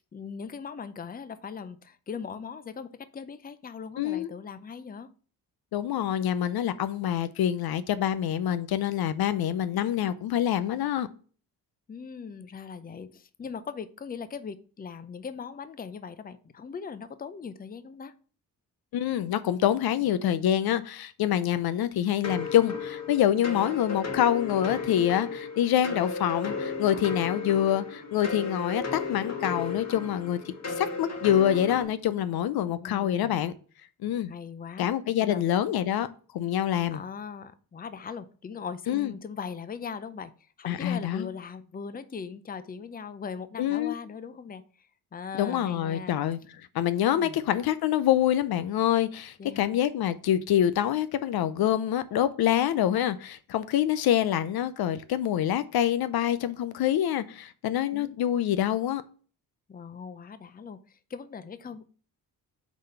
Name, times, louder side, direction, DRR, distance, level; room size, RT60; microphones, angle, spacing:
voice 1, 0.0-5.1 11.9-18.1 24.5-24.8 32.7-33.4 34.3-34.9 35.2-35.5 36.9-40.3 40.6-46.2 47.2-47.4 49.4-49.7 57.9-58.1 59.7-61.8, left 6 dB, 25° left, 13 dB, 0.6 m, -40 dB
voice 2, 4.0-4.3 5.7-11.1 18.9-30.4 30.8-33.5 34.0-34.3 34.8-36.1 36.3-37.0 38.9-39.1 40.7-41.3 43.6-43.9 45.3-46.4 46.7-59.0, left 11 dB, 70° left, 14 dB, 0.6 m, -26 dB
sound 1, 22.2-31.8, left 4 dB, 45° left, 1.5 m, -34 dB
5.0 x 4.1 x 5.5 m, 0.41 s
cardioid pair, 80°, 38 cm